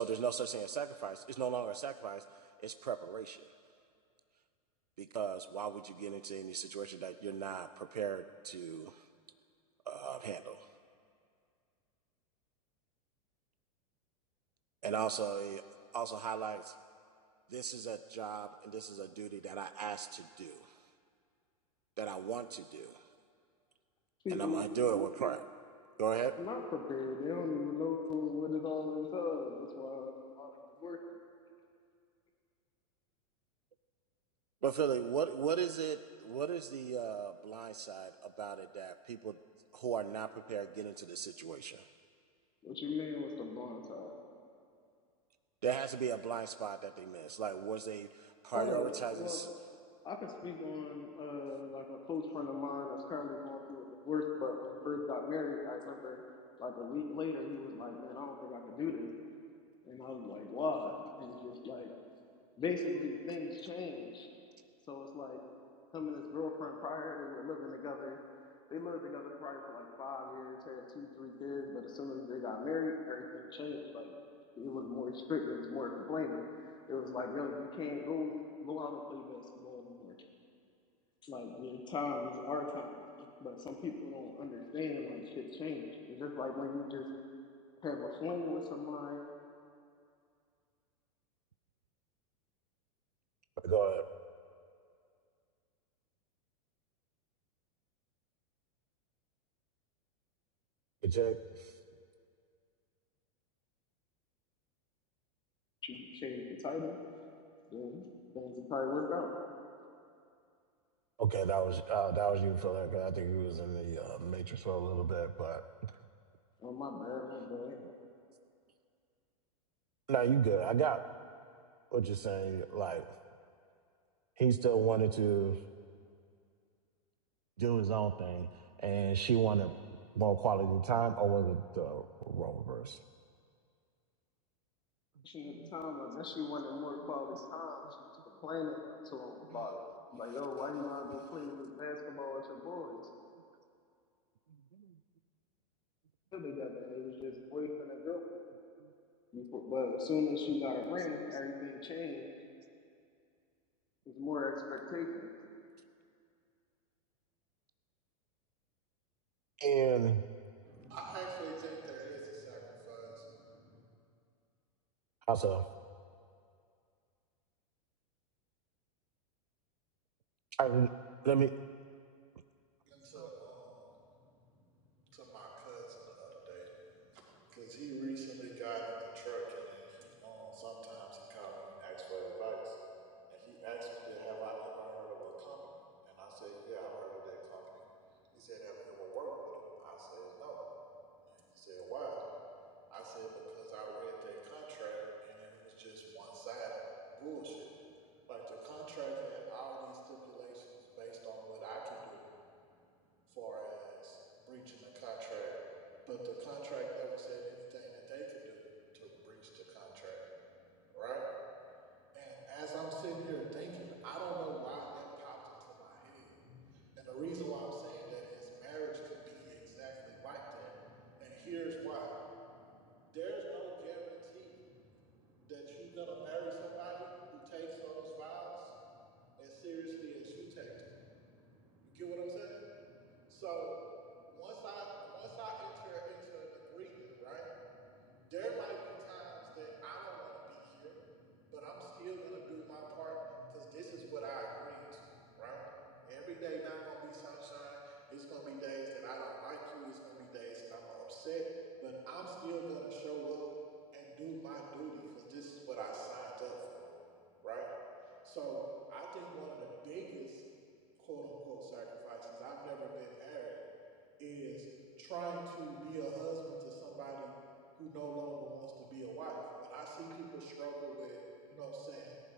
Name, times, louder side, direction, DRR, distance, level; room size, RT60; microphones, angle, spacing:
voice 1, 0.0-2.2 2.6-3.4 5.0-9.1 9.9-10.7 14.8-15.6 15.9-16.8 17.5-20.8 22.0-23.1 24.3-25.4 26.0-26.3 34.6-39.4 39.7-41.9 45.6-49.5 93.6-94.0 101.0-101.7 111.2-115.9 120.1-121.0 121.9-123.2 124.4-125.6 127.6-129.7 130.1-133.0 135.4-135.7 139.5-139.6 144.7-144.9 148.8-148.9 159.6-160.2 165.3-165.7 170.6-170.9 171.2-171.5 173.2-173.3, right 8 dB, 80° right, 12 dB, 0.4 m, -34 dB
voice 2, 24.2-24.6 26.4-31.0 42.6-44.1 48.5-48.9 49.1-49.4 50.0-56.2 56.6-59.1 59.8-61.9 62.6-64.3 64.9-65.4 65.9-68.2 68.7-74.1 74.6-80.1 81.2-87.1 87.8-89.2 105.8-107.0 107.7-108.1 108.3-109.3 116.6-117.8 135.2-138.1 138.4-139.8 140.1-143.0 146.3-148.4 149.3-152.3 154.1-155.3, left 4 dB, 20° left, 4 dB, 1.4 m, -39 dB
voice 3, 160.6-163.8 172.9-173.9 175.1-176.7 177.1-182.8 183.3-187.8 188.3-190.6 191.3-192.2 192.9-196.8 197.2-197.7 198.3-202.2 203.3-204.2 204.5-205.5 206.1-208.6 208.9-210.2 210.9-211.2 212.1-228.8 229.4-233.7 234.3-251.4 251.8-253.4 253.9-256.9 257.4-257.7 258.2-258.6 258.9-260.4 261.0-263.6 264.2-264.7 265.0-267.3 267.8-272.2, right 4 dB, 45° right, -2 dB, 3.7 m, -46 dB
17.5 x 10.5 x 5.3 m, 2.3 s
figure-of-eight pair, 95°, 20 cm